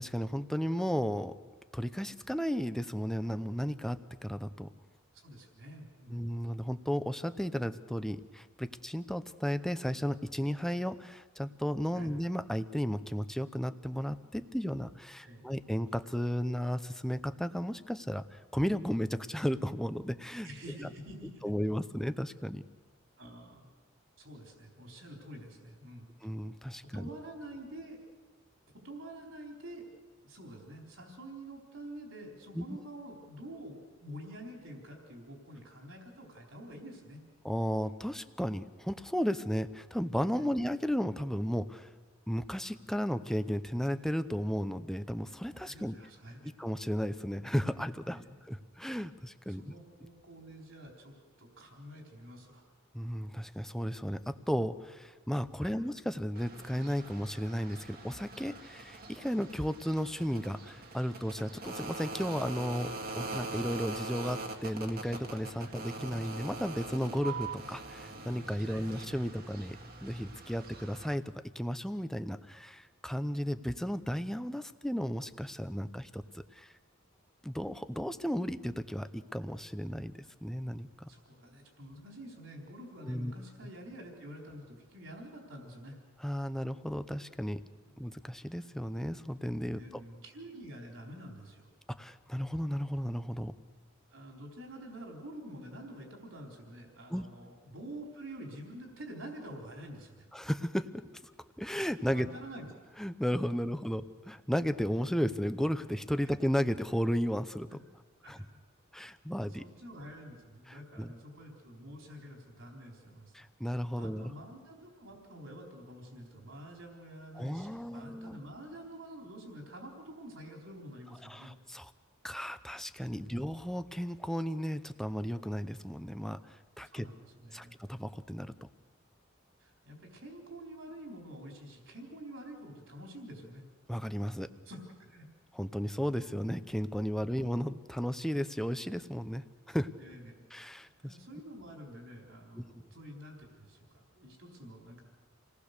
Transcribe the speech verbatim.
確かに本当にもう取り返しつかないですもんね。なもう何かあってからだと。そうですよね。うん、なので本当おっしゃっていただいた通り、やっぱりきちんと伝えて、最初のいち、にはいをちゃんと飲んで、まあ、相手にも気持ちよくなってもらってっていうような、はい、円滑な進め方がもしかしたら、コミュ力もめちゃくちゃあると思うので、なんかいいと思いますね、確かに。ああ、そうですね。おっしゃる通りですね。うん。うん、確かに。断らないで断らないで、そうですね、誘いに乗った上で、そこの場をどう盛り上げていくかっていう方向に考え方を変えた方がいいですね。ああ、確かに。ほんとそうですね。多分場の盛り上げるのも多分もう、昔からの経験で手慣れてると思うので、多分それ確かにそうですね。いいかもしれないですね。ありがとうございます。確かにその方向でじゃあちょっと考えてみますわ。うん、確かにそうですよね。あと、まあ、これはもしかしたらね、使えないかもしれないんですけど、お酒以外の共通の趣味があるとしたら、ちょっとすいません、今日はあの、おなんかいろいろ事情があって飲み会とかに参加できないんで、また別のゴルフとか、何かいろんな趣味とかにぜひ付き合ってくださいとか、行きましょうみたいな感じで別の代案を出すっていうのももしかしたらなんか一つ、どうどうしても無理っていう時はいいかもしれないですね、何か。そこがね、ちょっと難しいですよね。ゴルフはね、うん。昔からやれやれって言われたんだけど、結局やらなかったんですよね。ああ、なるほど、確かに難しいですよね、その点で言うで、と。球技がね、ダメなんですよ。あ、なるほどなるほどなるほど。あどちらかというと、だからゴルフもね、何度か言ったことあるんですけどね、あうん。の、棒を振るより自分で手で投げた方が早いんですよね。すごい。投げ当たらないんですよ。なるほどなるほど。投げて面白いですね。ゴルフで一人だけ投げてホールインワンするとか。バーディー。そっちの方が早いんですよね。だからね、そこでちょっと申し訳ないですけど、断念してます。なるほどあと、なるほど。麻雀とかもあった方が良かったのかもしれないですけど、麻雀もやらあないし、まあ、ただあ。麻雀の場合だとどうしてもね、タバコとかも酒が強くなりますからね。そっか、確かに両方健康にね、ちょっとあんまり良くないですもんね。まあ、そうなんですよ酒とね。タバコってなると。やっぱり健康に悪いものは美味しいし、健康に悪いことって楽しいんですよね。わかります。そうですね。本当にそうですよね。健康に悪いもの楽しいですし、美味しいですもんね。ええ、確かに。そういうのもあるんでね、あの、そういうなんて言うんでしょうか、一つのなんか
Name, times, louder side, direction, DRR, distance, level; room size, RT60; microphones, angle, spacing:
voice 1, 0.0-1.3 1.7-4.7 6.1-20.5 20.8-20.9 21.4-22.6 26.2-27.1 32.5-32.8 37.4-41.9 42.3-46.0 46.6-49.6 52.9-62.9 63.2-69.8 70.0-71.2 71.5-76.2 76.6-76.7 77.4-80.1 80.4-81.1 83.0-83.3 86.2-87.6 88.0-90.0 91.9-93.5 97.1-97.2 100.3-101.1 101.6-102.3 103.0-107.7 108.3-108.4 108.9-109.6 110.7-111.1 113.3-114.3 117.3-118.4 121.2-121.9 122.2-127.0 127.5-128.5 133.9-134.5 135.5-139.9 140.5-141.1 142.6-142.7, equal, ahead, 11 dB, 0.7 m, -34 dB
voice 2, 5.1-6.4 11.9-12.2 15.2-15.5 20.4-21.5 23.2-23.7 24.2-26.1 26.8-28.0 28.7-29.8 30.2-37.2 40.4-40.7 45.6-46.5 48.1-48.3 49.5-52.6 55.6-55.8 65.6-65.7 68.6-68.9 81.1-86.0 87.8-87.9 89.7-91.7 94.1-100.3 102.1-102.7 107.7-107.8 108.2-108.6 109.6-113.3 114.0-121.5 123.2-123.4 126.8-127.7 129.6-133.6 134.7-135.3 139.7-140.4 141.0-145.0, right 1 dB, 70° right, 1 dB, 4.1 m, -48 dB
sound 1, 56.3-71.1, right 3 dB, 50° right, 1.9 m, -43 dB
28.0 x 18.5 x 6.7 m, 1.3 s
head